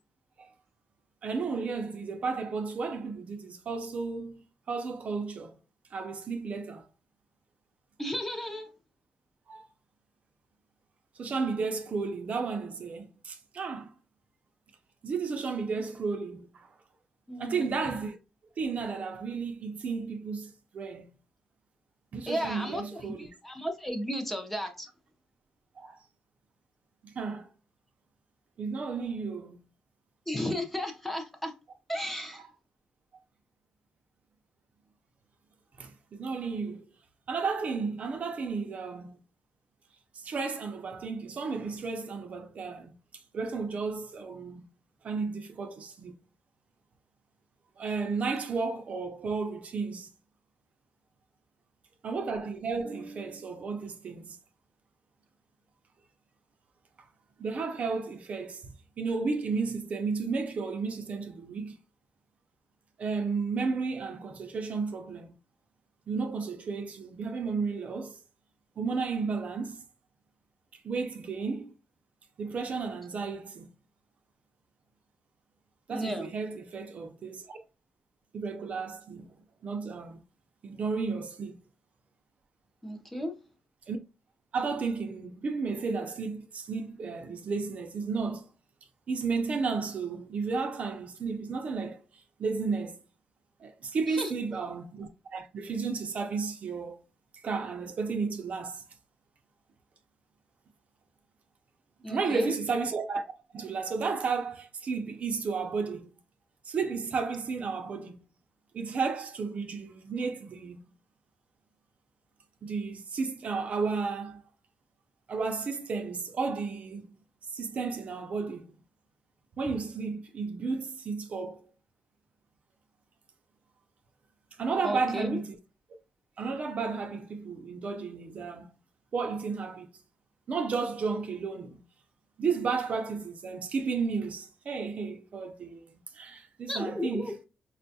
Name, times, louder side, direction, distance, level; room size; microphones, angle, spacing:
voice 1, 1.2-5.6 5.9-6.8 9.5-9.7 11.2-13.9 15.0-16.7 17.4-18.2 18.6-21.1 22.1-23.2 25.8-26.0 27.0-27.5 28.6-29.6 35.8-36.8 37.3-39.2 40.1-44.7 45.0-46.1 47.8-50.1 52.0-54.4 57.4-61.8 63.0-65.4 66.1-68.2 68.8-69.8 70.8-71.7 72.4-73.7 75.9-77.6 78.3-80.2 80.6-81.6 83.9-84.0 84.5-88.5 89.1-92.0 92.4-93.0 93.6-97.0 97.4-98.8 102.1-103.2 103.5-106.1 106.6-108.2 108.7-110.8 112.6-114.4 115.3-117.1 117.5-118.8 119.6-121.6 124.6-125.6 126.4-128.7 129.1-129.9 130.5-131.8 132.4-137.3, right 4 dB, 45° right, 0.5 m, -33 dB
voice 2, 8.0-8.7 17.3-17.7 22.3-22.8 23.2-24.9 30.3-31.5 31.9-32.4 75.9-76.3 82.8-83.3 94.1-94.6 102.0-102.6 124.8-125.4 136.7-137.3, equal, 5° left, 0.6 m, -34 dB
4.8 x 2.2 x 2.6 m
wide cardioid pair, 150°, 3 cm